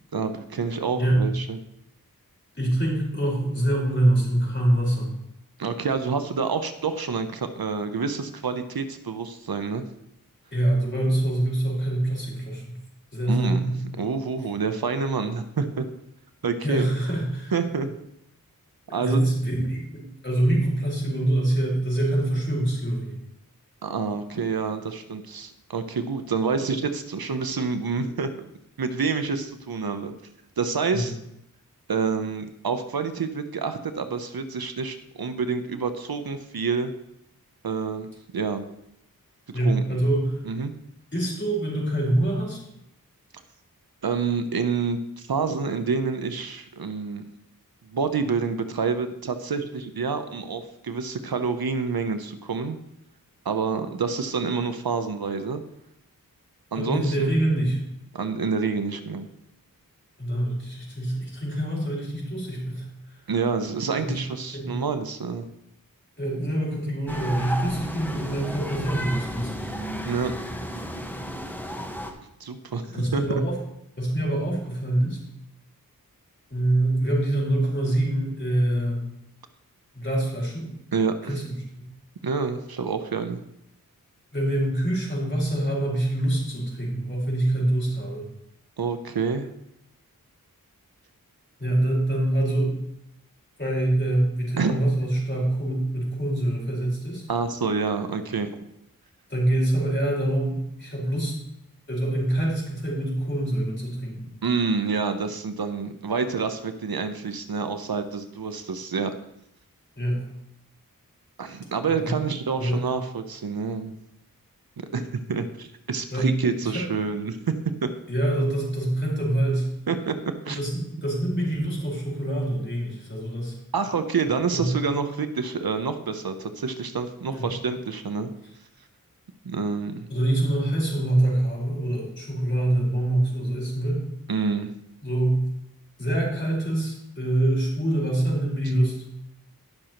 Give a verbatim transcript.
Ja, kenne ich auch Ja, welche. ich trinke auch sehr ungern aus dem Kran Wasser. Okay, also hast du da auch doch schon ein kla- äh, gewisses Qualitätsbewusstsein, ne? Ja, also bei uns zu Hause gibt es auch keine Plastikflaschen. Sehr selten. Mm. Oh, oh, oh, der feine Mann. Ja, Okay. ja Also, das, wir- also Mikroplastik und so, das ist ja, das ist ja keine Verschwörungstheorie. ah, okay, ja, das stimmt. Okay, gut, dann weiß ich jetzt schon ein bisschen, mit wem ich es zu tun habe. Das Ja, heißt, ähm, auf Qualität wird geachtet, aber es wird sich nicht unbedingt überzogen viel, äh, ja, ja, getrunken. also Mhm. isst du, wenn du keinen Hunger hast? Ähm, in Phasen, in denen ich ähm, Bodybuilding betreibe, tatsächlich ja, um auf gewisse Kalorienmengen zu kommen. Aber das ist dann immer nur phasenweise. Also in der Regel Ansonsten nicht. an, in der Regel nicht mehr. Und da, ich, ich, ich trinke kein Wasser, wenn ich nicht durstig bin. Ja, es ist Also, eigentlich was äh, Normales. Äh, äh, selber Kategorie, äh, wenn ich durstig bin, dann kommt der Teufel ins Wasser. ja, super. Was mir aber, auf, was mir aber aufgefallen ist, mh, wir haben diese null Komma sieben äh, Glasflaschen. Ja, Kennst du bestimmt. ja, ich habe auch gerne. Wenn wir im Kühlschrank Wasser haben, habe ich Lust zu trinken, auch wenn ich keinen Durst habe. Okay. Ja, dann, dann also, weil äh, wir trinken auch Wasser, was stark Koh- mit Kohlensäure versetzt ist. Ach so, ja, okay. Dann geht es aber eher darum, ich habe Lust, also ein kaltes Getränk mit Kohlensäure zu trinken. Mm, ja, das sind dann weitere Aspekte, die einfließen, ne, außerhalb des Durstes, ja. Ja, Aber kann ich auch schon ja. nachvollziehen, ne? Es Weil prickelt so ich habe, schön. ja, das, das brennt dann halt, das, das nimmt mir die Lust auf Schokolade und ähnliches. Also das, Ach, okay, dann ist das sogar noch wirklich äh, noch besser, tatsächlich dann noch ja. verständlicher, ne? Ähm, Also wenn ich so eine Heißhungerattacke habe oder Schokolade, Bonbons oder so essen will, mm, so sehr kaltes, äh, Sprudelwasser nimmt mir die Lust.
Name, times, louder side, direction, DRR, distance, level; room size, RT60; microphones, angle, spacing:
voice 1, 0.1-1.6 5.6-9.8 13.3-15.9 16.4-16.9 17.5-17.9 18.9-19.2 23.8-28.5 28.8-30.1 30.6-31.2 31.9-36.9 37.6-38.6 39.7-39.8 40.4-40.7 44.0-47.2 47.9-52.8 53.4-55.6 56.7-57.4 58.1-59.3 63.3-65.5 70.1-70.3 72.4-73.2 80.9-81.4 82.2-83.4 88.8-89.5 94.6-94.7 97.3-98.6 104.4-109.1 111.4-113.9 114.9-117.5 117.8-117.9 119.9-120.2 120.4-120.6 123.7-128.3 129.4-130.1 134.3-134.7, right 5 dB, 80° right, 9 dB, 0.8 m, -28 dB
voice 2, 1.0-1.3 2.5-5.1 10.5-12.8 13.1-13.8 16.6-17.5 19.0-23.1 30.9-31.1 39.5-40.4 41.1-42.6 56.7-57.8 60.2-62.9 63.9-64.2 64.5-64.7 66.2-69.7 70.8-70.9 72.8-73.6 74.0-75.2 76.5-79.0 79.9-80.7 81.3-81.8 84.3-88.2 91.6-92.7 93.6-97.2 99.3-101.3 101.9-104.3 110.0-110.2 111.9-112.2 112.6-112.8 116.1-116.3 116.6-116.8 118.1-119.7 120.4-123.6 124.5-124.7 127.3-127.5 130.1-134.0 135.0-135.4 136.0-139.0, right 1 dB, 30° left, -4 dB, 4.6 m, -25 dB
sound 1, 67.1-72.1, equal, 5° left, 1.3 m, -33 dB
19.5 x 6.5 x 3.0 m, 0.81 s
wide cardioid pair, 60°, 36 cm